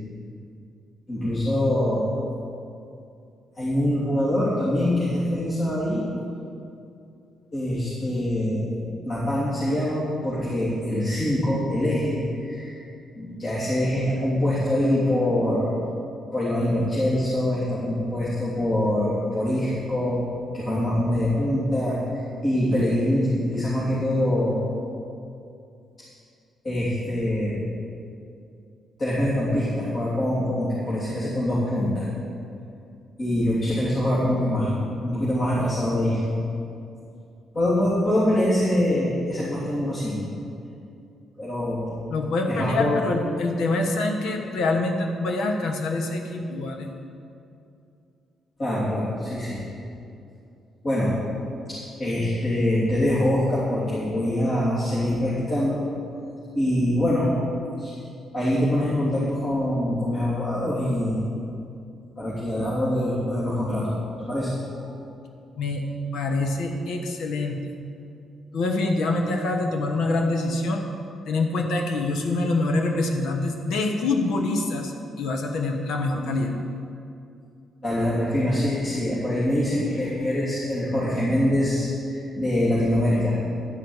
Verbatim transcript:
Incluso hay un jugador también que es defensa ahí, este, Natán se llama, porque el cinco el eje, ya ese eje está compuesto ahí por, por Giovanni Lo Celso, está compuesto por, por Isco, que juega más media punta, y Pellegrini se utiliza más que todo este, tres mediocampistas, juega con, como que por decirlo así, con dos puntas. Y Lo Celso juega como que más, un poquito más atrasado de Isco. Puedo, puedo, puedo pelear ese, ese puesto número cinco, pero Lo puedes es más pelear, pero el, por... el tema es en que realmente vayas a alcanzar ese equipo, ¿vale? Claro, claro, sí, sí. Bueno, este, te dejo, Oscar, porque voy a seguir practicando. Y bueno, ahí te pones en contacto con, con mis abogados y para que hagamos de, de los contratos. ¿Te parece? Me parece excelente. Tú definitivamente acabas de tomar una gran decisión. Ten en cuenta que yo soy uno de los mejores representantes de futbolistas y vas a tener la mejor calidad. Dale, dale, fino, sí, sí. Por ahí me dicen que eres el Jorge Méndez de Latinoamérica.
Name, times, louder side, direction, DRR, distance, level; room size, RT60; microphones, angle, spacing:
voice 1, 1.1-2.0 3.5-6.0 7.5-8.7 9.0-12.8 13.1-15.7 16.3-20.2 20.5-24.6 26.6-27.6 29.0-32.1 33.2-36.2 37.5-40.2 41.4-41.8 42.5-43.0 48.6-49.6 50.8-51.1 51.7-55.8 56.5-57.3 57.8-58.0 58.3-61.3 62.2-63.9 64.2-64.5 64.8-64.9 66.2-66.3 77.8-83.4, left 1 dB, 40° left, -9 dB, 3.2 m, -24 dB
voice 2, 42.1-46.9 65.6-65.8 66.1-67.6 68.5-70.8 71.3-76.5, left 2 dB, 80° left, 3 dB, 1.2 m, -25 dB
11.5 x 5.9 x 8.1 m, 2.5 s
cardioid pair, 90°, 0 cm